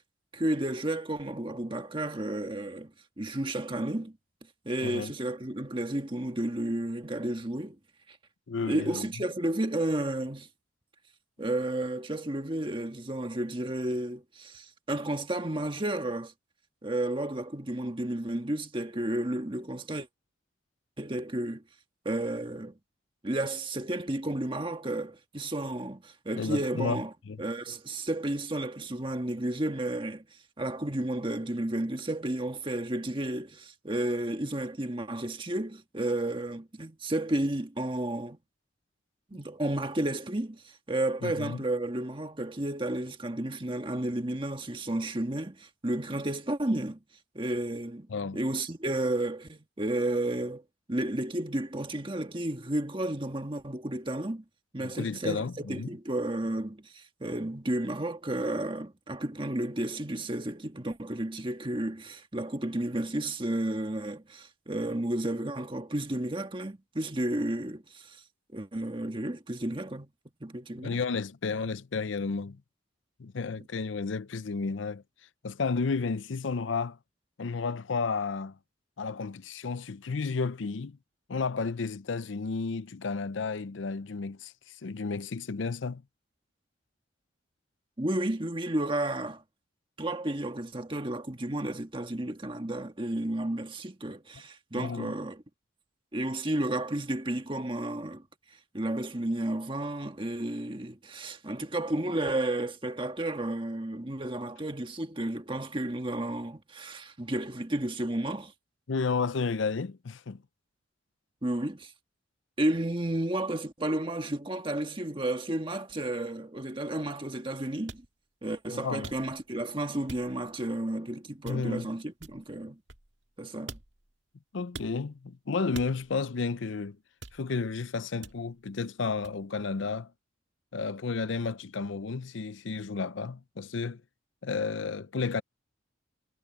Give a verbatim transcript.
que des joueurs comme Abou Aboubakar euh, jouent chaque année. Et ce Mhm. sera toujours un plaisir pour nous de le regarder jouer. Oui, Et oui, aussi, tu as soulevé un, euh, tu as soulevé, euh, disons, je dirais, un constat majeur euh, lors de la Coupe du Monde deux mille vingt-deux, c'était que le, le constat était que euh, il y a certains pays comme le Maroc euh, qui sont, euh, qui est exactement. bon, euh, ces pays sont les plus souvent négligés, mais à la Coupe du Monde deux mille vingt-deux, ces pays ont fait, je dirais, euh, ils ont été majestueux. Euh, ces pays ont ont marqué l'esprit. Euh, par exemple, Mhm. euh, le Maroc qui est allé jusqu'en demi-finale en éliminant sur son chemin le Grand Espagne. Euh, Ouais. et aussi euh, euh, l'é- l'équipe du Portugal qui regorge normalement beaucoup de talent. Mais Beaucoup de cette, cette- talent. cette Oui. équipe euh, euh, de Maroc euh, a pu prendre le dessus de ces équipes. Donc, je dirais que la Coupe deux mille vingt-six euh, euh, nous réservera encore plus de miracles, hein, plus de, euh, j'ai eu plus de miracles, hein. Je peux dire. Oui, on espère, on espère également euh, qu'il nous réserve plus de miracles. Parce qu'en deux mille vingt-six, on aura, on aura droit à, à la compétition sur plusieurs pays. On a parlé des États-Unis, du Canada et de la- du Mexique. Du Mexique, c'est bien ça? Oui, oui, oui, oui, il y aura trois pays organisateurs de la Coupe du Monde, les États-Unis, le Canada et la Mexique. Donc, Mhm. euh, et aussi, il y aura plus de pays comme euh, je l'avais souligné avant. Et en tout cas, pour nous, les spectateurs, euh, nous, les amateurs du foot, je pense que nous allons bien profiter de ce moment. Oui, on va se régaler. Oui, oui. Et moi, principalement, je compte aller suivre euh, ce match, euh, aux États, un match aux États-Unis. Euh, ça peut être un match de la France ou bien un match euh, de l'équipe euh, de Mhm. l'Argentine. Donc, euh, c'est ça. Ok. Moi, de même, je pense bien que il faut que je fasse un tour, peut-être en- au Canada, euh, pour regarder un match du Cameroun si, si joue là-bas. Parce que euh, pour les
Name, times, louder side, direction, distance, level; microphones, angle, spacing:
voice 1, 0.3-2.9 3.2-4.2 4.6-7.8 8.1-8.2 8.6-10.5 11.4-16.3 16.8-20.1 21.0-21.6 22.0-22.8 23.2-27.1 27.4-30.2 30.6-38.4 39.3-47.0 47.3-48.1 48.3-50.6 50.9-54.4 54.7-68.2 68.5-70.1 70.4-71.0 73.5-73.6 88.0-89.4 90.0-95.4 96.1-98.2 98.7-108.5 111.4-111.9 112.6-118.0 118.4-122.8 123.4-123.8, right 1 dB, 25° right, 1.6 m, -32 dB
voice 2, 8.5-9.0 26.4-27.0 27.3-27.4 41.2-41.6 48.1-48.4 54.8-55.9 70.8-72.6 73.2-75.0 75.4-77.0 77.4-78.6 79.0-81.0 81.3-84.5 84.8-86.0 94.8-95.1 108.9-110.4 118.7-119.1 121.4-121.9 124.5-127.0 127.3-130.1 130.7-134.0 134.4-135.4, left 4 dB, 75° left, 0.6 m, -32 dB
sound 1, 117.9-118.1 119.0-119.5 120.1-120.5 121.4-121.8 122.2-123.3 123.7-124.1 124.7-125.0 125.7-126.2 127.2-127.7 128.2-128.6 129.2-129.4, right 3 dB, 65° right, 2.1 m, -46 dB
head